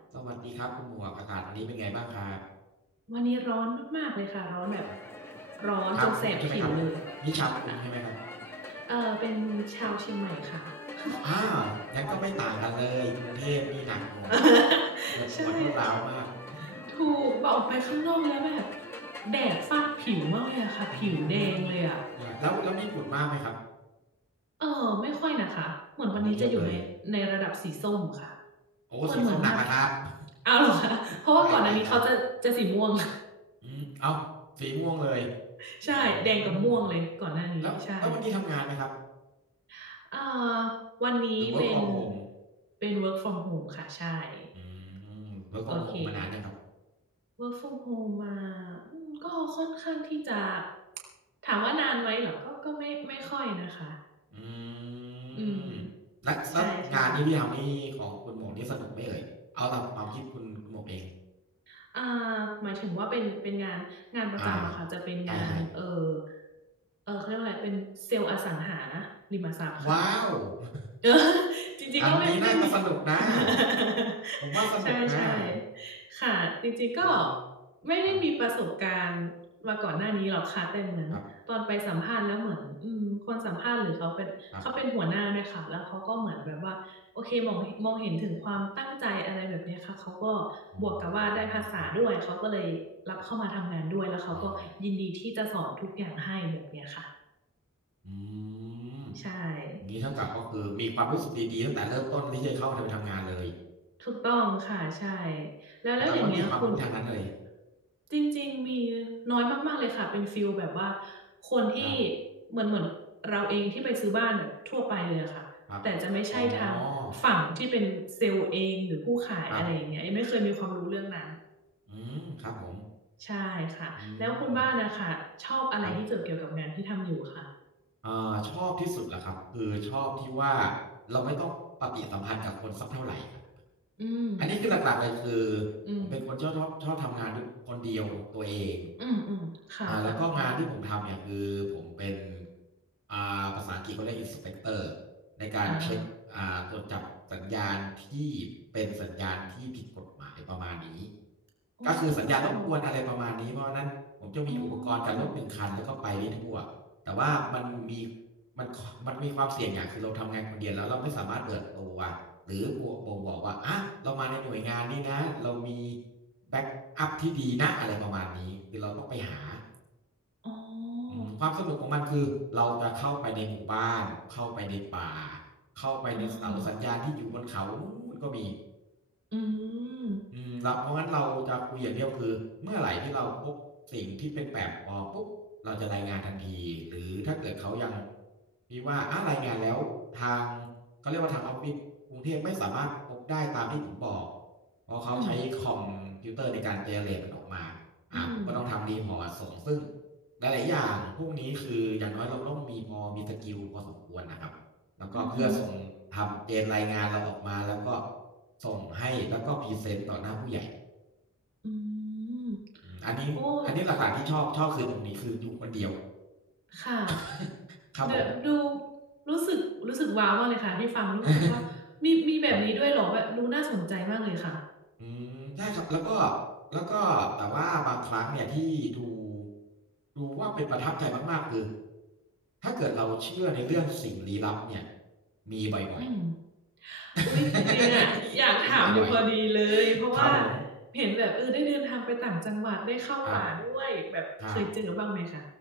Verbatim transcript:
สวัสดีครับคุณหมวกอากาศวันนี้เป็นไงบ้างครับวันนี้ร้อนมากๆเลยค่ะร้อนแบบร้อนจนแสบผิวเลยนี่ชาวกรุงใช่ไหมครับเออเป็นชาวเชียงใหม่ค่ะอ้าวงั้นก็ไม่ต่างกันเลยกรุงเทพนี่หนักหน่วงแบบใช่ร้อนราวมากถูกออกไปข้างนอกแล้วแบบแดดฟาดผิวมากเลยอะค่ะผิวแดงเลยอะอาแล้วแล้วมีฝุ่นมากไหมครับเออไม่ค่อยนะคะเหมือนวันนี้จะอยู่ในไม่เยอะเลยในระดับสีส้มค่ะโอ้คนสีส้มเหมือนแบบหนักนะครับอ้าวเหรอคะเพราะว่าใช่ก่อนหน้านี้เขาจะๆจะสีม่วง ๆอืมอ้าวสีม่วงเลยใช่แดงกับม่วงเลยก่อนหน้านี้แล้วใช่แล้ววันนี้ทำงานไหมครับอ่าวันนี้หรือ work เป็น from home เป็น work from home ค่ะใช่อืม work โอ from เค home มานานยังครับ work from home มาอืมก็ค่อนข้างที่จะถามว่านานไหมเหรอก็ก็ไม่ไม่ค่อยนะคะอือืมมแล้วแล้ใช่วงานที่ๆพี่ทำนี่ของคุณหมวกนี่สนุกไหมเอ่ยเอาตามความคิดคุณคุณหมวกเองอ่าหมายถึงว่าเป็นเป็นงานงานประอาจำอะค่ะจะเป็นงานใช่เอ่อเอ่อเขาเรียกว่าอะไรเป็นเซลล์อสังหาริมทรัพย์ค่ะ ว้าว เออจริงๆก็ไม่อันนี้น่าจะไม่มี สนุกนะผมว่าสในุกนะช่ๆค่ะจริงๆก็อืมไม่ได้มีประสบการณ์มาก่อนหน้านี้หรอกค่ะแต่เหมือนครับตอนไปสัมภาษณ์แล้วเหมือนอืมคนสัมภาษณ์หรือเขาเป็นเขาเป็นครับหัวหน้าด้วยค่ะแล้วเขาก็เหมือนแบบว่าโอเคมองหมองเห็นถึงความตั้งใจอะไรแบบเนี้ยค่ะเขาก็อืบวกกับว่ามได้ภาษาด้วยเขาก็เลยรับเข้ามาทำงานด้วยแล้วเขาอ๋อก็ยินดีที่จะสอนทุกอย่างให้แบบเนี้ยค่ะอืมใช่อย่างงี้เท่ากับก็คือมีความรู้สึกดีๆตั้งแต่เริ่มต้นที่จะเข้าไปทำงานเลยถูกต้องค่ะใช่แล้วแสดงแล้วอย่างว่ามีความรู้เงี้ยคุณ ทางนั้นเลยจริงๆมีน้อยมากๆเลยค่ะเป็นฟีลแบบว่าคนที่อาเหมือนเหมือนเราเองที่ไปซื้อบ้านแบบทั่วไปเลยอะค่ะครับแต่จะไม่อ๋ใช่อทางฝั่งที่เป็นเซลล์เองหรือผู้ขายครับอะไรอย่างเงี้ยยังไม่เคยมีความรู้เรื่องนั้นอืมครับผมใช่ค่ะอืแล้วคุณมบ้านน่ะค่ะชอบอะไรครับ ที่สุดเกี่ยวกับงานที่ทำอยู่คะอ่าชอบที่สุดเหรอครับคือชอบที่ว่าเราไม่ต้องปฏิสัมพันธ์กับคนสักเท่าไรครับอืมอันนี้คือหลักๆเลยคืออืมผมเป็นคนชอบชอบชอบทำงานด้วยคนเดียวตัวเองอืมๆค่ะอ่าแล้วก็งานที่ผมทำเนี่ยคือผมเป็นอ่าภาษาอังกฤษเขาเรียก Inspector ในการอาเช็กอ่าตรวจจับสัญญาณที่เป็นสัญญาณที่ผิดกฎหมายประมาณนี้อ๋ก็คือสัญญาณรบกอวนอะไรประมาณนี้เพราะฉะนั้นผมจะมีอ๋อุปกรณ์กับรถหนึ่งคันแล้วก็ไปได้ทั่ว แต่ว่ามันมีมันคมันมีความเสี่ยงอย่างคือเราทำงานคนเดียวแล้วเราไม่สามารถเปิดตัวหรือบ่บ่งบอกว่าอาเรามาในหน่วยงานนี้นะเรามีแบ็กอัปที่ดีนะอะไรประมาณนี้คือเราต้องไปหาอ๋ออืมความสนุกของมันคือเราจะเข้าไปในหมู่บ้านเข้าไปในป่าเข้าไปในเสาอาสัญญาณที่อยู่บนเขานู่นก็มีอืมอืมเราเพราะงั้นเราจะคุยอย่างเดียวคือเมื่อไหร่ที่เราพบสิ่งที่เป็นแปลกปลอมปุ๊บเราจะรายงานทันทีหรือถ้าเกิดเขายัง ที่ว่าอารายงานแล้วทางเขาเรียกว่าทางออฟฟิศกรุงเทพไม่สามารถพบได้ตามที่ผมบอกเพราะเขาอืมใช้คอมพิวเตอร์ในการ generate มันออกมาอ่าอืมผมก็ต้องทำ report ส่งซึ่งหลายๆอย่างพวกนี้คืออย่างน้อยเราต้องมีพอมีสกิลพอสมควรนะครับแล้วก็อือฮึเพื่อส่งทำเกณฑ์รายงานเราออกมาแล้วก็ส่งให้แล้วก็พรีเซนต์ต่อหน้าผู้ใหญ่อืมอืมอันนี้โอ้อันนี้หลักๆที่ชอบชอบคือตรงนี้คืออยู่คนเดียวค่ะ ครับผม แบบดูรู้สึกรู้สึกว้าวมากเลยค่ะที่ฟังรู้สึกว่ามีมีแบบนี้ด้วยเหรอแบบดูน่าสนใจมากเลยค่ะอืมใช่ครับแล้วก็แล้วก็แต่ว่าบางครั้งเนี่ยที่ดูดูว่าเป็นประทับใจมากๆคือถ้าเกิดเราเชื่อในเรื่องสิ่งลี้ลับเนี่ยมีบ่อยอืมอุ๊ยจริงๆอะอยากๆมีถามอยู่บ่อยพอดีเลยเพราะว่าๆครับผมเห็นแบบเออได้เดินทางไปต่างจังหวัดได้เข้าป่าครับด้วยแบบใช่ เคยเจอบ้างไหมคะ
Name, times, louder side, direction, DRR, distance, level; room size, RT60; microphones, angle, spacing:
voice 1, 0.1-2.4 4.9-5.0 5.9-6.7 7.2-8.1 11.1-14.3 15.2-16.2 20.9-21.7 22.2-23.5 26.1-26.8 28.9-30.2 31.4-32.0 33.6-34.2 34.6-35.3 35.9-36.8 37.6-38.9 41.4-42.2 44.5-46.5 54.3-55.9 56.2-59.2 59.5-61.1 64.4-64.7 65.3-65.6 69.8-70.8 71.8-73.5 74.4-75.5 77.1-77.3 78.1-78.2 81.1-81.2 84.5-84.6 90.7-91.9 94.3-94.7 98.0-99.1 99.8-103.5 106.1-107.3 111.8-111.9 115.7-115.8 116.3-117.1 119.5-119.6 121.9-122.8 124.0-124.6 125.8-125.9 128.0-130.7 131.1-131.5 131.9-133.3 134.4-135.6 136.0-138.9 139.8-142.4 143.1-144.4 144.6-144.9 145.4-145.9 146.3-147.0 147.3-148.5 148.7-149.7 150.2-151.1 151.8-153.9 154.2-156.7 157.1-158.1 158.5-162.1 162.5-165.9 166.4-166.6 166.9-169.6 171.1-175.4 175.8-178.5 180.3-183.5 183.9-185.2 185.6-188.0 188.7-190.7 191.0-191.7 192.1-194.2 194.9-197.7 198.1-199.8 200.4-204.3 205.0-208.0 208.6-210.7 212.8-216.0 217.1-217.5 217.9-218.3 221.2-221.6 225.0-226.3 226.7-229.5 230.1-231.7 232.6-234.8 235.5-236.1 237.1-239.1 239.6-240.6 243.2-243.4 244.4-244.6, right 2 dB, 90° right, -1 dB, 3.3 m, -32 dB
voice 2, 3.1-4.9 5.6-7.0 8.7-11.2 13.4-13.6 14.3-15.7 16.5-18.7 19.2-22.0 24.6-28.3 29.0-29.6 30.4-33.1 35.6-38.2 39.7-42.1 42.8-44.5 45.7-46.2 47.4-50.6 51.4-54.0 55.3-55.9 56.6-57.1 61.7-66.4 67.1-70.0 71.0-72.7 73.2-77.3 77.8-79.3 79.6-92.8 93.1-97.1 99.1-99.8 104.0-106.8 108.1-112.1 112.5-112.9 113.2-115.4 115.8-116.8 117.1-121.4 123.2-127.4 134.0-134.5 135.9-136.2 139.0-140.6 145.6-146.1 151.8-152.7 154.5-155.3 170.4-171.3 176.1-176.7 179.3-180.2 195.1-195.4 198.1-198.6 205.1-205.6 211.6-212.6 213.4-213.7 216.7-217.2 218.0-218.8 219.3-221.6 222.0-224.6 236.0-236.3 236.8-240.4 240.9-245.4, right 2 dB, 55° right, 0 dB, 4.2 m, -30 dB
sound 1, 4.6-23.2, left 1 dB, 10° left, 1.4 m, -43 dB
26.0 x 18.0 x 2.4 m, 1.0 s
head